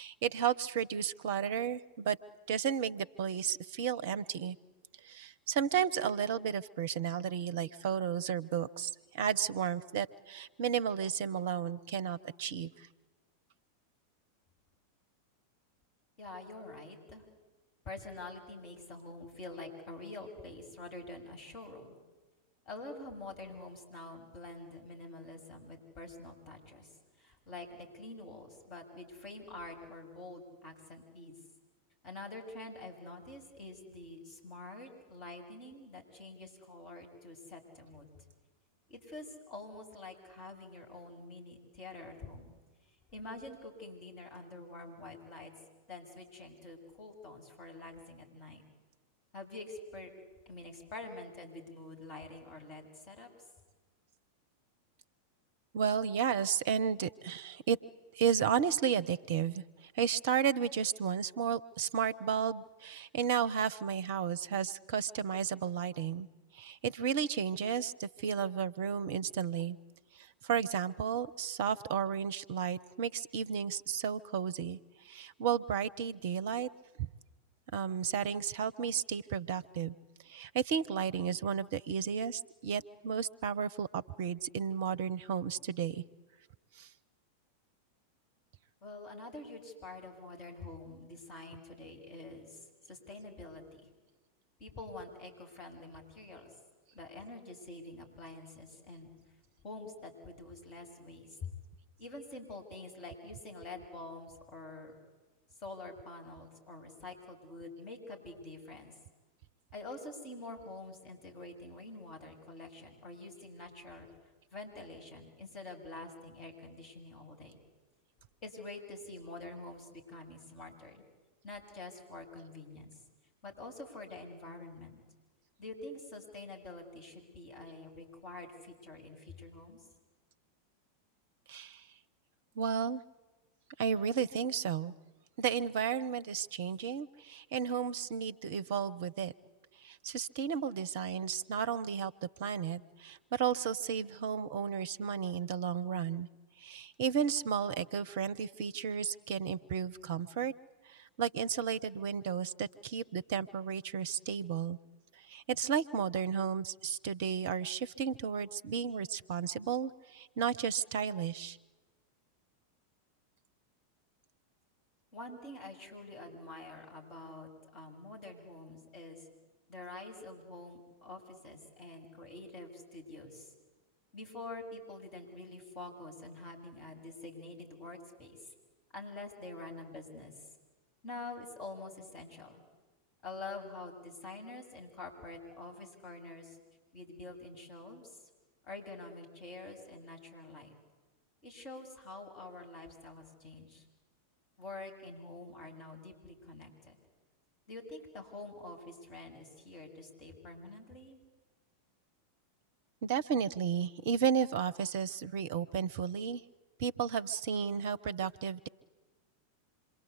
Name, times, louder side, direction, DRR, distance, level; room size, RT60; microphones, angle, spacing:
voice 1, 0.0-2.2 2.5-4.6 5.0-12.7 55.7-57.8 58.1-59.6 59.9-66.3 66.5-69.8 70.2-74.8 75.0-76.7 77.0-77.1 77.7-80.0 80.3-86.0 86.8-86.9 131.5-131.8 132.6-133.0 133.8-134.9 135.4-139.3 139.8-146.3 146.6-150.5 150.9-154.8 155.3-161.6 203.0-206.4 206.8-208.7, right 8 dB, 55° right, 16 dB, 0.7 m, -33 dB
voice 2, 16.2-17.2 17.8-22.0 22.6-26.9 27.2-31.3 32.0-38.1 38.9-42.6 43.1-45.5 45.9-48.6 49.3-50.1 50.4-53.3 88.8-93.9 94.6-96.5 96.9-99.1 99.6-101.5 102.0-105.0 105.6-108.9 109.7-114.1 114.5-117.6 118.4-121.0 121.4-122.9 123.4-125.0 125.6-129.8 165.1-169.3 169.7-173.5 174.1-178.5 178.9-180.3 181.0-182.6 183.2-186.6 186.9-188.2 188.7-190.7 191.4-193.8 194.6-197.0 197.7-201.2, left 2 dB, 35° left, 4 dB, 6.7 m, -47 dB
26.5 x 23.0 x 8.3 m, 1.2 s
figure-of-eight pair, 90°, 0 cm